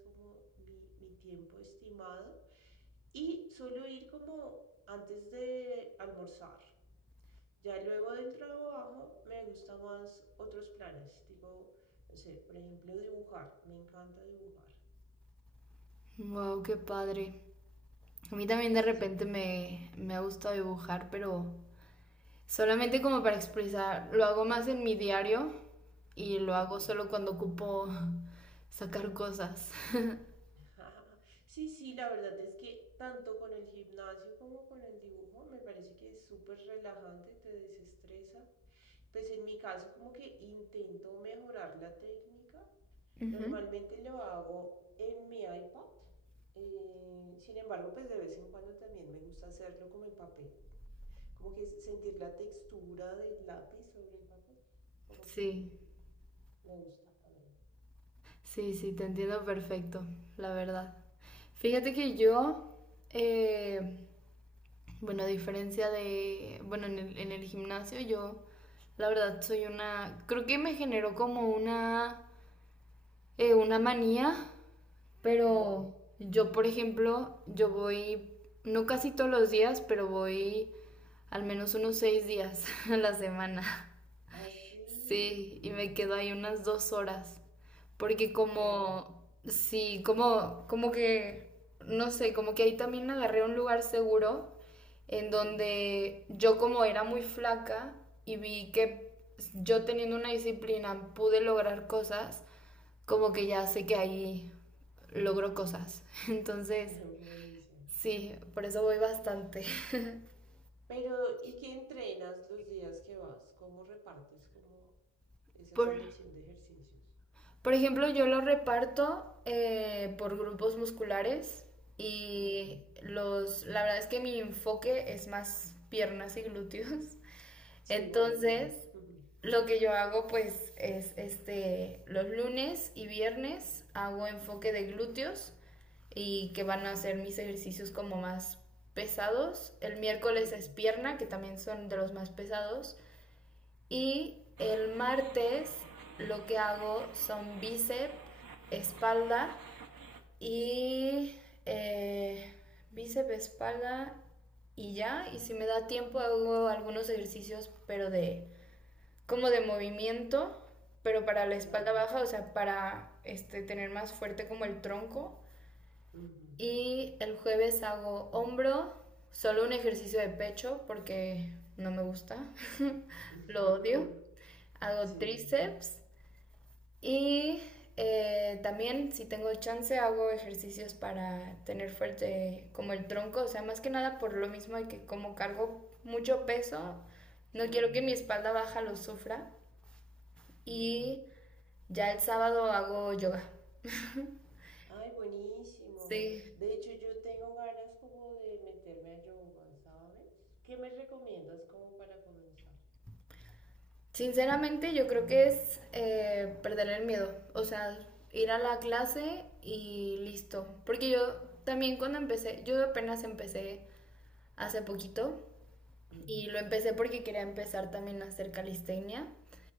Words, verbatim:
como mi, mi tiempo estimado y suelo ir como antes de almorzar. Ya luego del trabajo me gustan más otros planes, tipo, no sé, por ejemplo, dibujar. Me encanta dibujar. Wow, qué padre. A mí también de repente me, me ha gustado dibujar, pero solamente como para expresar. Lo hago más en mi diario y lo hago solo cuando ocupo sacar cosas. Sí, sí, la verdad es que tanto con el gimnasio como con el dibujo me parece que es súper relajante, te desestresa. Pues en mi caso como que intento mejorar la técnica. Uh-huh. Normalmente lo hago en mi iPad. Eh, sin embargo, pues de vez en cuando también me gusta hacerlo como en papel. Como que sentir la textura del lápiz sobre el papel. Como sí. Me gusta también. Sí, sí, te entiendo perfecto, la verdad. Fíjate que yo, eh, bueno, a diferencia de, bueno, en el, en el gimnasio yo, la verdad soy una, creo que me generó como una, eh, una manía, pero yo, por ejemplo, yo voy, no casi todos los días, pero voy al menos unos seis días a la semana. Sí, y me quedo ahí unas dos horas, porque como, sí, como, como que... No sé, como que ahí también agarré un lugar seguro en donde yo como era muy flaca y vi que yo teniendo una disciplina pude lograr cosas, como que ya sé que ahí logro cosas. Entonces, sí, por eso voy bastante. Pero, ¿y qué entrenas los días que vas? ¿Cómo repartes como esa por... selección de ejercicios? Por ejemplo, yo lo reparto eh, por grupos musculares. Y los, la verdad es que mi enfoque es más piernas y glúteos. Sí, entonces, lo que yo hago pues es este los lunes y viernes hago enfoque de glúteos y que van a ser mis ejercicios como más pesados. El miércoles es pierna, que también son de los más pesados. Y el martes lo que hago son bíceps, espalda y... Eh, bíceps, espalda y ya, y si me da tiempo hago algunos ejercicios pero de como de movimiento, pero para la espalda baja, o sea, para este, tener más fuerte como el tronco. Y el jueves hago hombro, solo un ejercicio de pecho porque no me gusta, lo odio. Hago tríceps y Eh, también, si tengo chance, hago ejercicios para tener fuerte como el tronco, o sea, más que nada por lo mismo de que como cargo mucho peso, no quiero que mi espalda baja lo sufra. Y ya el sábado hago yoga. Ay, buenísimo. Sí. De hecho, yo tengo ganas como de meterme a yoga, ¿sabes? ¿Qué me recomiendas como para comenzar? Sinceramente yo creo que es eh, perder el miedo, o sea, ir a la clase y listo, porque yo también cuando empecé, yo apenas empecé hace poquito y lo empecé porque quería empezar también a hacer calistenia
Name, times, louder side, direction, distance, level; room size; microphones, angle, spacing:
voice 1, 0.0-2.8 3.1-4.6 4.9-6.7 7.6-11.7 12.1-14.7 18.9-19.0 26.4-27.0 30.5-38.4 38.7-42.7 43.3-44.7 45.0-46.1 46.5-50.6 51.1-54.4 55.1-55.8 56.6-57.0 57.2-57.5 75.5-75.8 84.3-85.2 85.6-86.0 88.5-89.0 95.2-95.5 106.9-107.9 110.9-114.9 115.5-117.0 122.3-122.8 127.8-129.3 140.3-140.7 161.6-162.0 166.1-166.6 173.3-174.2 175.0-175.5 187.6-188.0 190.7-191.2 194.9-200.3 200.6-202.8 216.1-216.4, right 3 dB, 80° right, 1.7 m, -46 dB
voice 2, 16.2-17.4 18.2-21.9 22.5-25.7 26.2-30.3 43.2-43.6 55.3-55.7 58.3-61.0 61.2-62.7 63.1-64.1 64.9-68.4 69.0-72.3 73.4-74.6 75.2-75.9 76.2-78.3 78.6-80.8 81.3-83.9 84.3-84.7 85.1-87.4 88.0-89.0 89.4-91.5 91.8-99.1 99.4-102.7 103.1-104.7 105.1-107.0 108.0-110.3 115.8-116.1 117.6-121.6 122.0-128.8 129.4-135.5 136.1-138.6 139.0-143.1 143.9-145.8 146.2-148.2 148.7-149.7 150.4-152.6 152.9-154.2 154.8-158.7 159.3-160.7 161.0-165.4 166.6-169.0 169.3-174.1 174.4-176.0 177.0-189.5 190.7-191.3 191.9-193.6 193.8-194.9 196.1-196.4 204.1-213.8 214.6-215.5 216.3-219.6, right 1 dB, ahead, 0.4 m, -34 dB
sound 1, 144.6-150.2, right 6 dB, 45° right, 1.0 m, -52 dB
11.0 x 5.3 x 4.7 m
cardioid pair, 60°, 46 cm